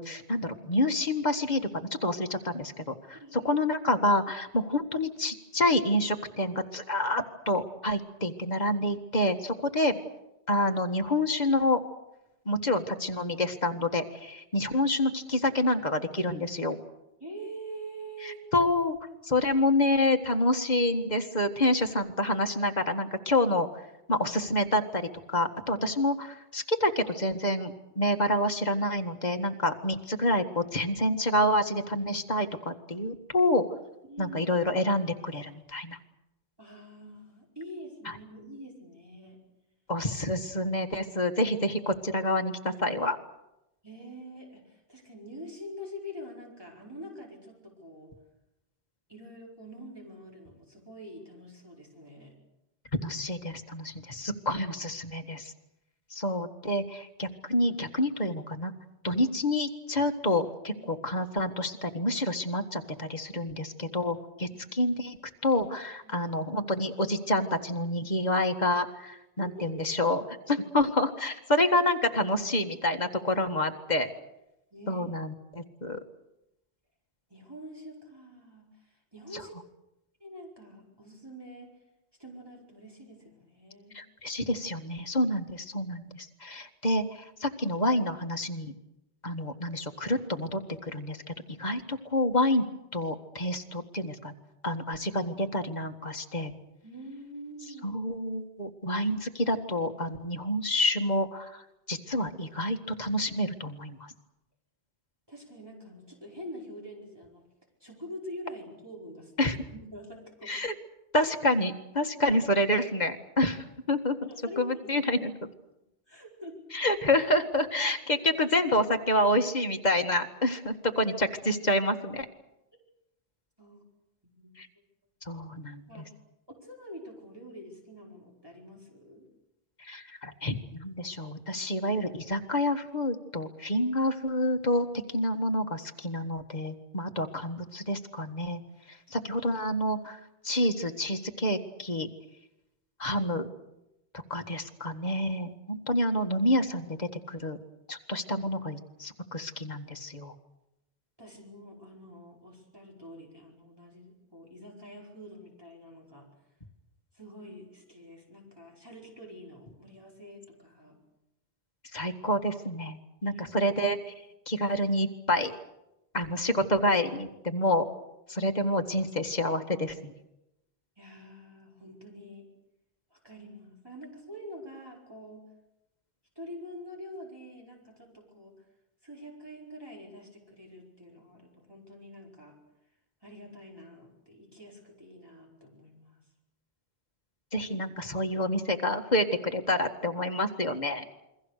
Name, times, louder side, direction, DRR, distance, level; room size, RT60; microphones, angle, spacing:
voice 1, 0.0-10.0 10.5-11.8 12.5-16.8 18.2-19.0 19.2-23.8 24.1-33.6 34.2-36.0 38.1-38.2 39.9-43.2 52.9-55.5 56.1-58.7 59.0-65.2 65.4-74.1 74.9-76.0 79.3-79.4 83.9-88.7 89.2-91.3 91.6-92.6 92.9-94.3 94.6-96.5 97.8-104.1 109.4-109.6 110.5-110.7 111.1-114.3 114.6-115.3 116.7-122.3 124.6-124.7 125.3-125.8 129.8-134.9 135.1-138.6 139.1-140.2 140.4-142.1 143.0-143.5 144.3-147.6 147.9-150.3 161.9-164.1 164.5-165.6 166.1-167.9 168.3-170.1 187.5-191.0, left 1 dB, 45° left, 5 dB, 1.9 m, -28 dB
voice 2, 3.1-3.5 17.2-18.5 34.1-34.4 36.6-39.4 43.8-48.1 49.1-52.3 59.1-59.3 60.8-61.1 64.4-64.6 66.0-66.2 69.4-69.7 74.7-75.1 77.3-79.6 80.2-81.7 82.2-84.0 96.8-98.0 105.3-107.5 107.8-109.5 109.8-110.6 114.3-115.2 115.7-116.6 123.6-123.8 124.3-124.5 125.9-126.1 126.6-129.3 151.2-156.3 157.1-161.0 163.2-163.4 171.0-172.5 173.1-175.5 176.3-178.6 179.0-182.6 183.2-186.2, equal, 25° right, -2 dB, 5.1 m, -45 dB
28.5 x 23.0 x 6.7 m, 0.90 s
omnidirectional pair, 1.1 m